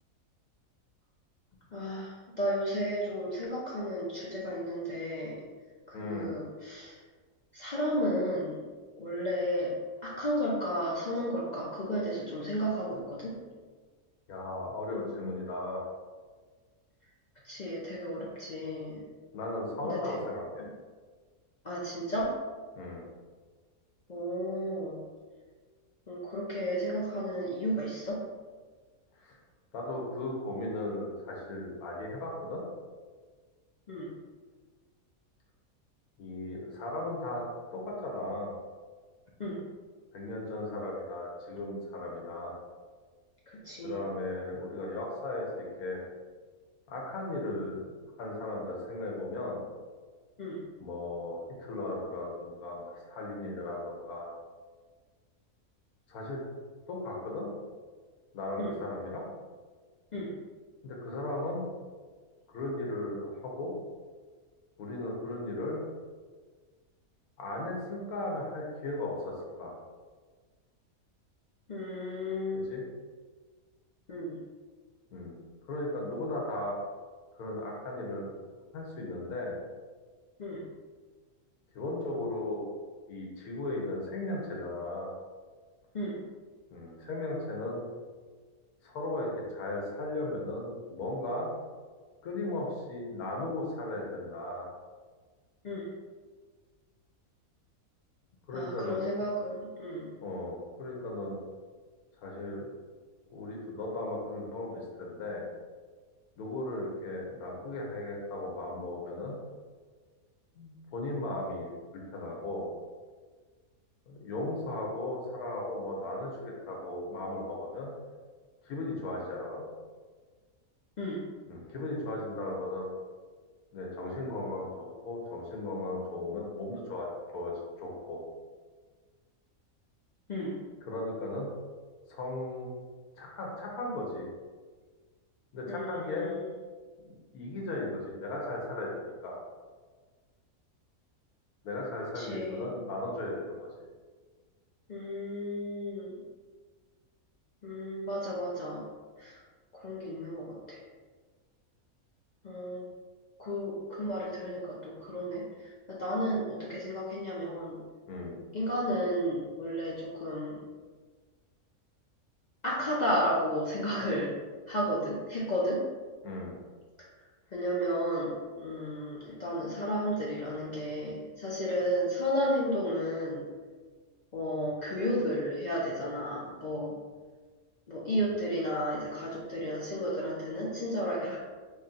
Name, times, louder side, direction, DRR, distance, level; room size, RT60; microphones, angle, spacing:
voice 1, 1.7-5.4 5.9-7.0 7.5-8.6 9.0-9.8 10.0-13.4 17.4-19.0 19.8-20.2 20.6-20.7 21.6-22.4 24.1-25.0 26.1-28.2 33.9-34.1 39.4-39.6 43.5-44.0 50.4-50.6 58.6-58.7 60.1-60.3 71.7-72.7 74.1-74.4 80.4-80.6 85.9-86.2 95.6-95.9 98.5-100.1 121.0-121.2 130.3-130.6 135.7-136.5 142.1-142.7 144.9-146.2 147.6-148.8 149.2-149.4 149.7-150.8 152.4-152.9 153.4-157.8 158.5-160.5 162.6-164.3 164.7-165.8 167.5-173.5 174.3-177.0 177.9-181.4, equal, 70° left, -6 dB, 0.4 m, -33 dB
voice 2, 5.9-6.3 14.3-15.8 19.3-20.6 22.7-23.0 29.1-29.4 29.7-32.6 36.2-37.4 37.7-38.6 40.1-42.6 43.8-46.0 46.9-49.6 50.8-54.3 56.1-56.4 56.9-57.5 58.3-59.2 60.8-61.7 62.5-63.7 64.8-65.8 67.4-69.3 69.6-69.7 72.7-72.8 75.1-75.4 75.7-76.8 77.3-78.3 78.7-79.6 81.7-82.7 83.1-85.1 86.7-87.8 88.8-91.5 92.2-94.7 98.5-99.0 100.2-101.4 102.2-102.7 103.3-105.5 106.4-109.4 110.5-112.7 114.1-117.9 118.6-119.7 121.5-122.9 123.7-127.1 127.3-127.5 127.8-128.2 130.8-131.5 132.1-132.7 133.2-134.3 135.5-136.3 137.0-139.4 141.6-143.9 158.1-158.4 166.2-166.6, left 2 dB, 85° left, -1 dB, 1.3 m, -36 dB
3.1 x 2.8 x 3.7 m, 1.4 s
omnidirectional pair, 1.5 m